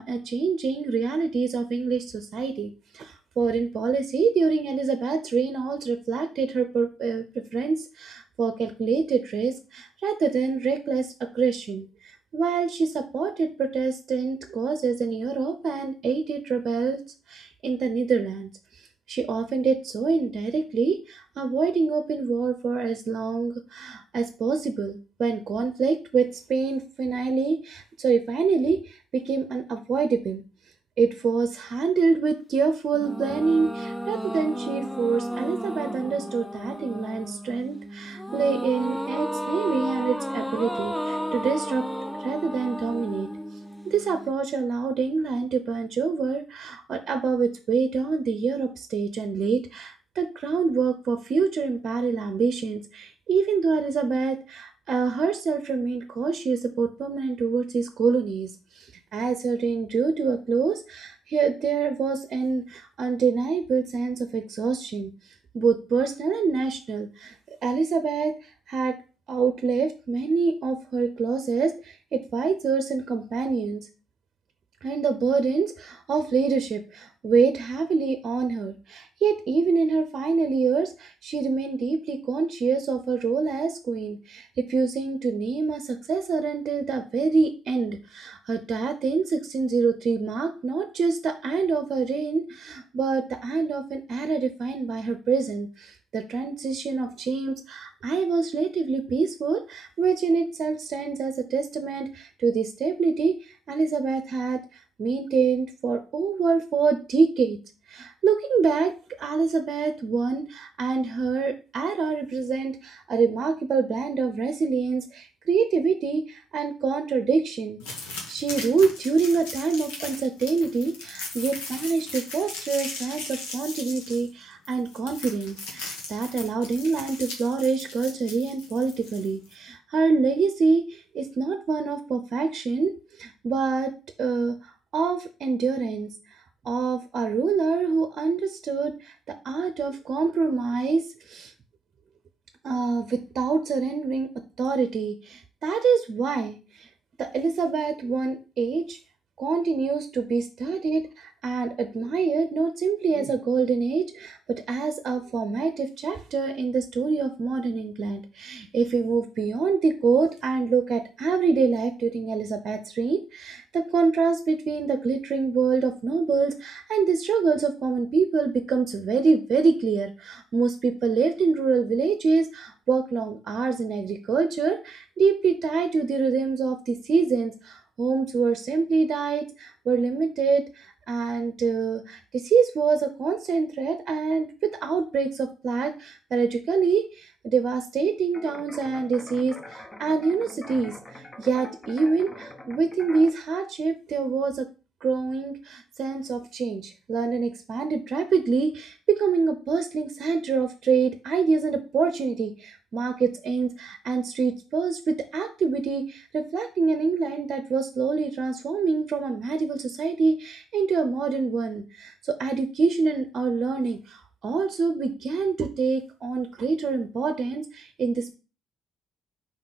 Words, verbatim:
uh, changing realities of English society. Foreign policy during Elizabeth's reign also reflected her per- uh, preference for calculated risk rather than reckless aggression. While she supported Protestant causes in Europe and aided rebels in the Netherlands, she often did so indirectly, avoiding open war for as long as possible. When conflict with Spain finally, sorry, finally became unavoidable, it was handled with careful planning rather than sheer force. Elizabeth understood that England's strength lay in its navy and its ability to disrupt rather than dominate. This approach allowed England to punch over or above its weight on the Europe stage and laid the groundwork for future imperial ambitions. Even though Elizabeth uh, herself remained cautious about permanent overseas colonies, as her reign drew to a close, here there was an undeniable sense of exhaustion, both personal and national. Elizabeth had outlived many of her closest advisors and companions, and the burdens of leadership weighed heavily on her. Yet, even in her final years, she remained deeply conscious of her role as queen, refusing to name a successor until the very end. Her death in sixteen oh three marked not just the end of her reign, but the end of an era defined by her presence. The transition of James I was relatively peaceful, which in itself stands as a testament to the stability Elizabeth had maintained for over four decades. Looking back, Elizabeth one and her era represent a remarkable blend of resilience, creativity, and contradiction. She ruled during a time of uncertainty, yet managed to foster a sense of continuity and confidence that allowed England to flourish culturally and politically. Her legacy is not one of perfection, but uh, of endurance, of a ruler who understood the art of compromise uh, without surrendering authority. That is why the Elizabeth one age continues to be studied and admired not simply as a golden age but as a formative chapter in the story of modern England. If we move beyond the court and look at everyday life during Elizabeth's reign, the contrast between the glittering world of nobles and the struggles of common people becomes very, very clear. Most people lived in rural villages, worked long hours in agriculture, deeply tied to the rhythms of the seasons. Homes were simply diets, were limited, and uh, disease was a constant threat. And with outbreaks of plague, periodically devastating towns and disease and universities. Yet, even within these hardships, there was a growing sense of change. London expanded rapidly, becoming a bustling center of trade, ideas, and opportunity. Markets, inns, and streets buzzed with activity, reflecting an England that was slowly transforming from a medieval society into a modern one. So, education and our learning also began to take on greater importance in this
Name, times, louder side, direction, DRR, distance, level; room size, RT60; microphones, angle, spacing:
voice 1, 0.0-17.0 17.3-18.5 19.1-30.4 31.0-41.8 42.2-43.3 43.9-58.5 58.7-65.1 65.5-67.3 67.6-68.3 68.7-69.0 69.3-73.9 74.8-107.6 107.9-117.8 118.3-132.9 133.2-133.9 134.2-136.1 136.6-139.1 139.4-141.5 142.6-144.3 144.6-146.9 147.2-149.0 149.4-184.5 184.8-194.7 195.0-218.4, right 5 dB, 55° right, 9 dB, 0.7 m, -26 dB
sound 1, 32.9-44.3, equal, 5° left, 0.4 m, -33 dB
sound 2, 117.8-129.5, left 3 dB, 85° left, 1.3 m, -38 dB
sound 3, 188.3-193.3, left 1 dB, 20° left, 1.0 m, -43 dB
5.0 x 3.8 x 5.5 m, 0.34 s
hypercardioid pair, 50°, 0 cm